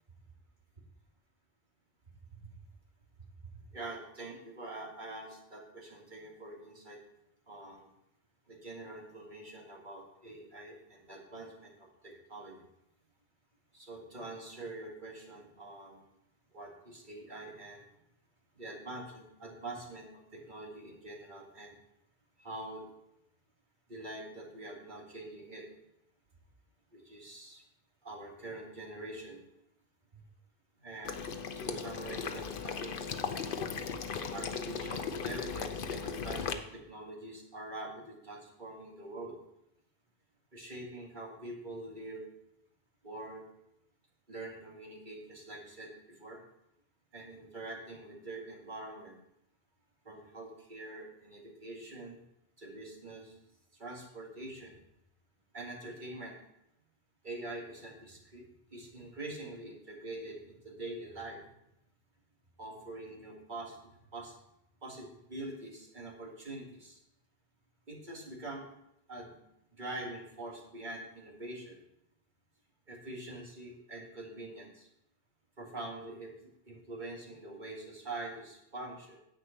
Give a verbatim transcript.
Yeah, thank before I, I ask that question, thank you for your insight on the general information about A I and the advancement of technology. So to answer your question on what is A I and the advancement advancement of technology in general and how the life that we have now changing it, which is our current generation. And to summarize that, I think artificial intelligence and advanced technologies are rapidly transforming the world, reshaping how people live, work, learn, communicate, just like I said before, and interacting with their environment, from healthcare and education to business, transportation, and entertainment. A I is, an- is cre- is increasingly integrated into daily life, offering new pos- pos- possibilities and opportunities. It has become a driving force behind innovation, efficiency, and convenience, profoundly inf- influencing the way societies function.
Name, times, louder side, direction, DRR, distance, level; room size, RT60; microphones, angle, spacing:
voice 1, 3.5-7.0 7.5-7.9 8.5-12.7 13.7-16.0 16.5-17.9 18.5-21.8 22.4-22.9 23.9-25.7 26.9-27.6 28.0-29.4 30.1-30.2 30.8-31.2 31.6-33.0 34.3-39.4 40.5-42.2 43.0-43.4 44.3-46.4 47.1-49.2 50.0-52.2 52.6-53.4 53.7-54.8 55.5-56.4 57.2-61.5 62.6-63.8 64.1-64.4 64.8-67.0 67.9-68.7 69.1-69.4 69.7-71.8 72.9-74.9 75.6-76.3 76.7-79.2, right 2 dB, 50° right, -1 dB, 2.1 m, -45 dB
Water / Liquid, 31.0-36.5, left 6 dB, 60° left, 0.9 m, -37 dB
9.9 x 7.8 x 4.4 m, 0.81 s
omnidirectional pair, 1.0 m